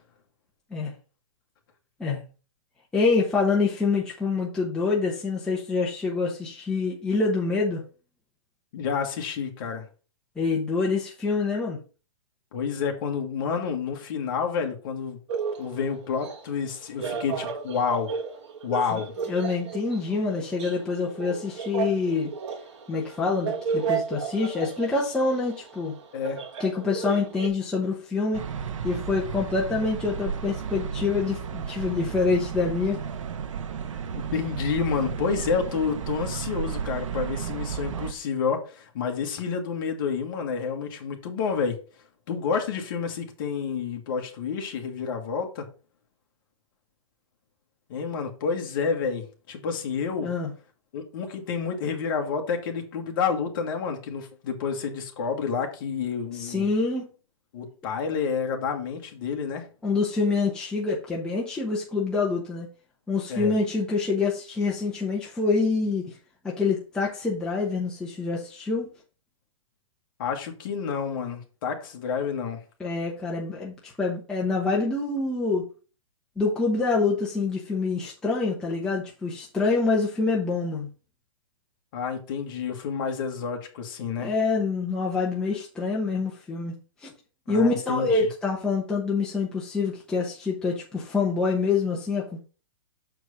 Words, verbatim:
É, é. Ei, falando em filme, tipo, muito doido, assim, não sei se tu já chegou a assistir Ilha do Medo. Já assisti, cara. Ei, doido esse filme, né, mano? Pois é, quando, mano, no final, velho, quando vem o plot twist, eu fiquei tipo, uau, uau. Eu não entendi, mano. Chega depois eu fui assistir. Como é que fala? Depois que tu assiste? É a explicação, né? Tipo, É, o que, que o pessoal entende sobre o filme. E foi completamente outra perspectiva, de, tipo, diferente da minha. entendi, mano. Pois é, eu tô, tô ansioso, cara, pra ver esse Missão Impossível, ó. Mas esse Ilha do Medo aí, mano, é realmente muito bom, velho. Tu gosta de filme assim que tem plot twist, reviravolta? Hein, mano? Pois é, velho. Tipo assim, eu. Ah, Um, um que tem muito reviravolta é aquele Clube da Luta, né, mano? Que no- depois você descobre lá que o, sim, o Tyler era da mente dele, né? um dos filmes antigos, é porque é bem antigo esse Clube da Luta, né? Um dos filmes É. antigos que eu cheguei a assistir recentemente foi aquele Taxi Driver, não sei se tu já assistiu. Acho que não, mano. Taxi Drive não. É, cara, é, é, tipo, é, é na vibe do, do Clube da Luta, assim, de filme estranho, tá ligado? Tipo, estranho, mas o filme é bom, mano. Ah, entendi. O filme mais exótico, assim, né? É, numa vibe meio estranha mesmo o filme. E o Ah, Missão, e entendi. tu tava falando tanto do Missão Impossível que quer assistir, tu é tipo fanboy mesmo, assim, é,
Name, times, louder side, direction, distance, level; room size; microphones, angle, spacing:
voice 1, 2.9-7.8 10.4-11.8 18.9-19.0 19.3-22.3 22.9-25.9 26.6-28.4 28.8-33.0 50.2-50.5 56.3-57.1 59.8-62.7 63.1-66.1 66.4-68.9 72.8-75.6 76.4-80.9 84.2-86.7 87.0-87.1 87.5-92.4, left 4 dB, 5° left, 0.9 m, -26 dB
voice 2, 8.7-9.8 12.5-15.2 15.6-18.1 18.6-19.1 26.1-26.4 34.1-41.8 42.3-45.7 47.9-50.3 50.9-56.7 57.5-59.7 63.3-63.5 70.2-72.6 81.9-84.3 87.5-88.3, left 6 dB, 40° left, 1.7 m, -29 dB
sound 1, 15.3-27.5, right 6 dB, 60° right, 1.7 m, -33 dB
sound 2, 28.3-38.1, right 7 dB, 75° right, 1.0 m, -33 dB
6.9 x 4.7 x 4.9 m
hypercardioid pair, 165°, 17 cm